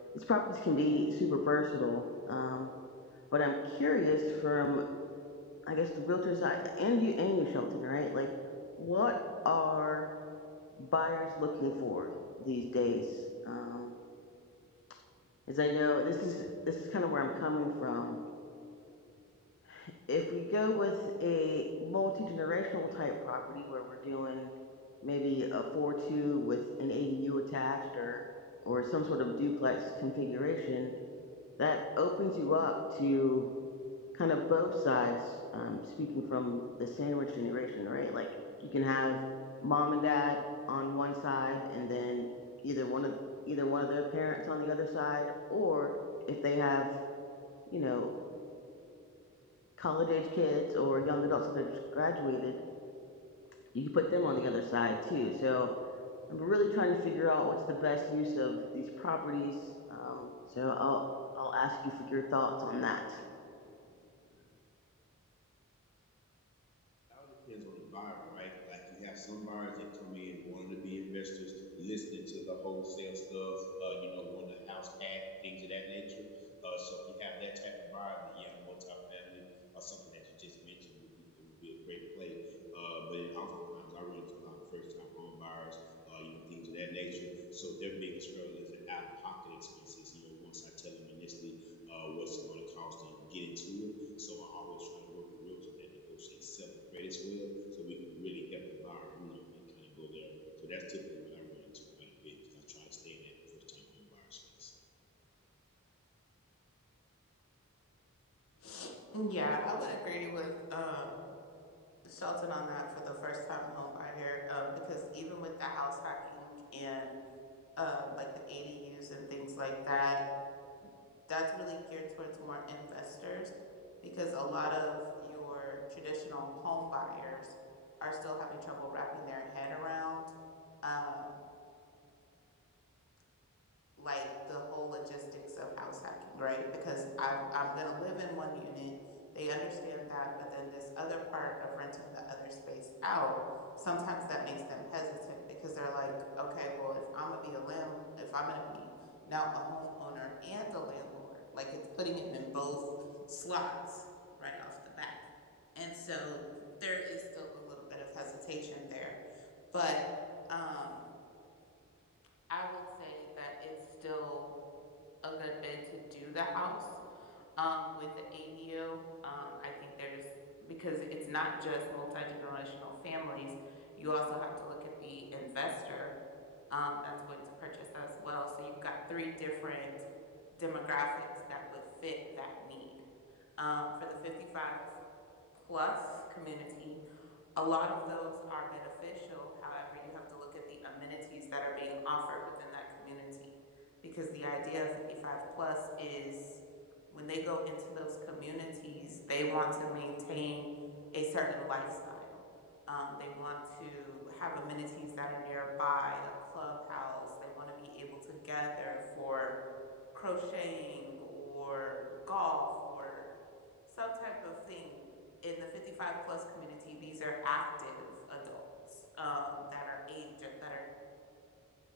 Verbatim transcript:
These properties can be super versatile, um, but I'm curious from, I guess, the realtor side and you and you, Shelton, right? Like, what are buyers looking for these days? Um, as I know, this is this is kind of where I'm coming from. If we go with a multi-generational type property where we're doing maybe a four two with an A D U attached or or some sort of duplex configuration, that opens you up to kind of both sides, um, speaking from the sandwich generation, right? Like you can have mom and dad on one side and then either one of either one of their parents on the other side, or if they have, you know, college age kids or young adults that have graduated, you can put them on the other side too. So I'm really trying to figure out what's the best use of these properties. Um, so I'll, I'll ask you for your thoughts on that. It all depends on the buyer, right? Like you have some buyers that come in wanting to be investors, listening to the wholesale stuff, uh, you know, wanting a house hack, things of that nature. Uh, so if you have that type of buyer, then yeah, multifamily or something that you just mentioned would be, would be a great play. Uh, but it oftentimes I run into a lot of first-time home buyers, uh, you know, things of that nature. So their biggest struggle is the out-of-pocket expenses. You know, once I tell them initially uh, what's it going to cost to get into it, so I always try to work with realtors that negotiate seller credit as well, so we can really help the buyer, you know, and kind of go there. So that's typically what I run into quite a bit because I try to stay in that first-time home buyer space. Yeah, I would agree with um, Shelton on that for the first time home buyer, um, because even with the house hacking and um, like the A D Us and things like that, that's really geared towards more investors because a lot of your traditional home buyers are still having trouble wrapping their head around um, like the whole logistics of house hacking, right? Because I'm, I'm going to live in one unit. They understand that, but then this other part of renting the other space out, sometimes that makes them hesitant because they're like, okay, well, if I'm going to be a land, if I'm going to be now a homeowner and a landlord, like it's putting it in both slots right off the bat. And so there is still a little bit of hesitation there. But um, I would say that it's still a good bid to do the house um, with the A D U. Um, I think there's, because it's not just multi-generational families, you also have to look at the investor um, that's going to purchase as well. So you've got three different demographics that would fit that need. Um, for the fifty-five plus community, a lot of those are beneficial. However, you have to look at the amenities that are being offered within that community, because the idea of fifty-five plus is when they go into those communities, they want to maintain a certain lifestyle. Um, they want to have amenities that are nearby, a clubhouse. They want to be able to gather for crocheting or golf or some type of thing. In the fifty-five plus community, these are active adults um, that are age that are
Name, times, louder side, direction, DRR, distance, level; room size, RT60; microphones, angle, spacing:
voice 1, 0.1-2.7 3.3-4.9 5.7-8.4 8.8-10.1 10.8-13.9 14.9-15.0 15.5-18.2 19.7-24.5 25.0-28.2 28.6-31.0 31.6-33.5 34.1-38.3 38.6-39.2 39.6-42.3 42.6-43.2 43.5-45.9 46.3-47.0 47.7-48.2 49.8-52.6 53.7-55.7 56.3-61.1 61.3-63.2, left 3 dB, 55° left, 6 dB, 0.5 m, -32 dB
voice 2, 67.1-79.4 79.7-82.4 82.7-85.8 86.0-91.5 91.9-93.9 94.2-100.3 100.6-104.7, left 1 dB, 25° left, 1 dB, 1.1 m, -46 dB
voice 3, 108.6-111.2 112.0-117.1 117.8-120.2 120.8-120.9 121.3-123.5 124.0-127.5 128.0-130.2 130.8-131.3 134.0-138.9 139.3-143.3 143.8-148.9 149.3-152.8 153.3-154.1 154.4-155.1 155.7-156.5 156.8-159.4 159.7-160.0 160.5-161.0 162.5-163.7 164.0-164.5 165.2-166.8 167.2-170.2 170.6-176.1 176.7-179.9 180.6-182.9 183.6-184.8 185.5-193.3 194.0-196.3 197.1-200.7 201.1-202.4 202.9-209.5 210.1-213.3 214.0-215.1 215.4-218.6 219.2-220.8, left 2 dB, 75° left, 1 dB, 1.6 m, -39 dB
15.5 x 9.3 x 3.2 m, 2.9 s
head